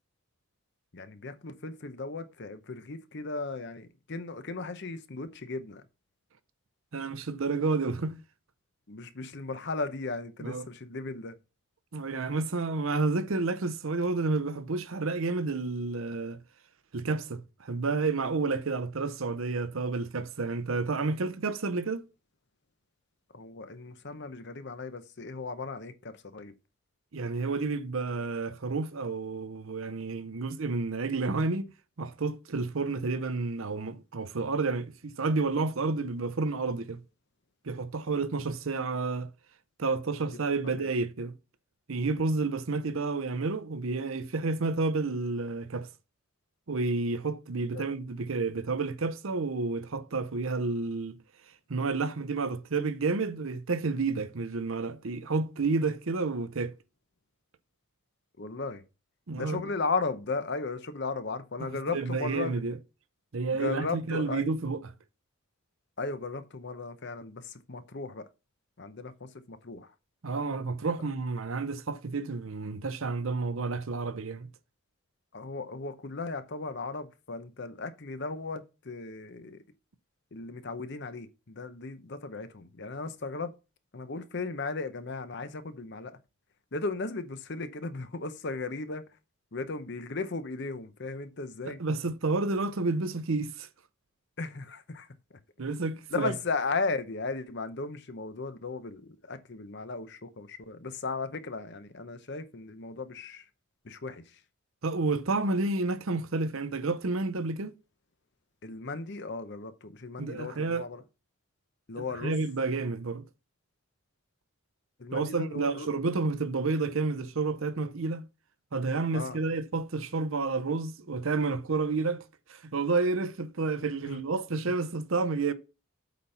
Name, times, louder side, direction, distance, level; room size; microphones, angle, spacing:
voice 1, 0.9-5.8 8.9-11.4 23.3-26.5 40.7-40.9 47.7-47.9 58.4-58.8 59.4-62.6 63.5-64.4 66.0-68.3 68.8-69.9 70.9-71.0 75.3-79.6 80.3-83.5 83.9-86.2 86.7-89.0 89.5-91.8 94.4-95.1 96.1-103.5 103.8-104.4 108.6-111.0 111.9-112.4 115.0-115.9 119.1-119.4 124.0-124.2, left 3 dB, 50° left, 0.8 m, -36 dB
voice 2, 6.9-8.2 10.4-10.7 11.9-16.4 16.9-22.0 27.1-31.7 32.0-37.0 37.6-39.3 39.8-41.3 41.9-45.9 46.7-51.2 51.7-56.7 59.3-59.6 61.6-62.8 63.3-64.8 70.2-74.5 91.7-93.7 95.6-96.3 104.8-107.7 110.2-110.9 112.0-113.3 115.1-118.3 118.7-122.2 122.5-125.5, right 3 dB, 70° right, 0.7 m, -30 dB
8.2 x 4.3 x 5.6 m
head